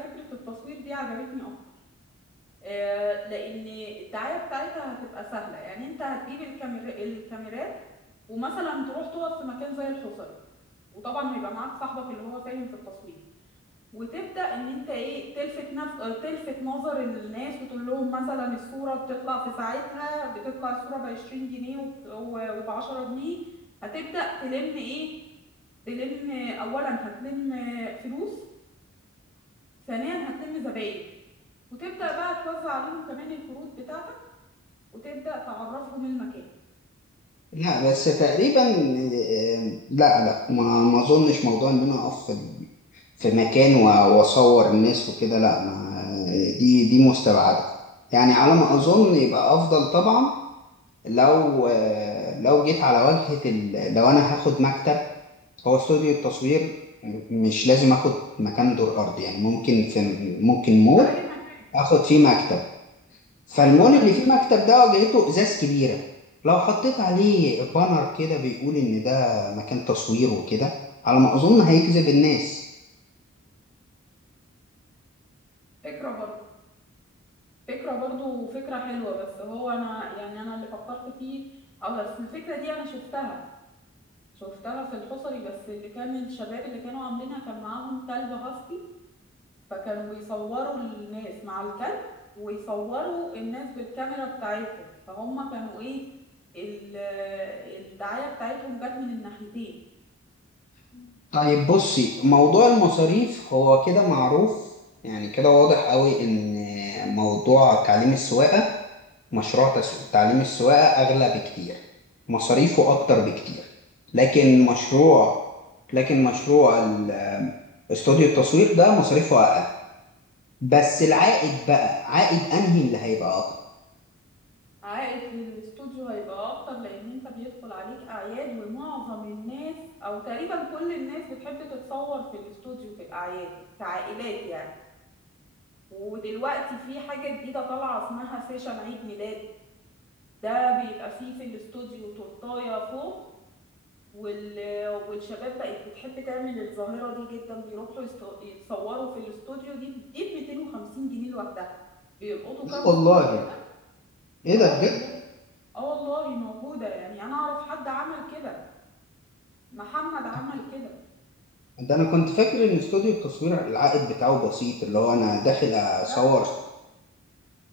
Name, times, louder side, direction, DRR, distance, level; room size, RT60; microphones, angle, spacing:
voice 1, 0.0-1.5 2.6-7.7 8.3-10.3 10.9-13.2 13.9-23.4 23.8-25.1 25.9-28.3 29.9-31.0 31.7-34.0 35.0-36.5 61.0-61.6 63.6-64.5 75.8-76.3 77.7-81.4 81.8-83.4 84.4-88.8 89.7-92.0 92.3-96.0 96.5-99.8 114.3-114.7 124.8-129.7 130.0-133.5 133.8-134.7 135.9-139.4 140.4-143.2 144.1-151.7 152.2-153.6 154.5-155.2 155.7-158.5 159.7-160.9 166.1-166.5, equal, 5° left, -5 dB, 2.6 m, -33 dB
voice 2, 37.5-42.6 43.2-47.6 48.1-50.3 51.0-55.0 55.6-56.7 57.0-61.1 61.7-62.6 63.5-66.0 66.4-70.7 71.0-72.6 101.0-104.5 105.0-108.7 109.3-111.8 112.3-113.6 114.1-115.3 115.9-117.5 117.9-119.6 120.6-123.4 152.7-153.4 154.4-154.9 161.8-166.5, left 3 dB, 40° left, 1 dB, 0.5 m, -19 dB
13.0 x 6.4 x 2.6 m, 0.95 s
head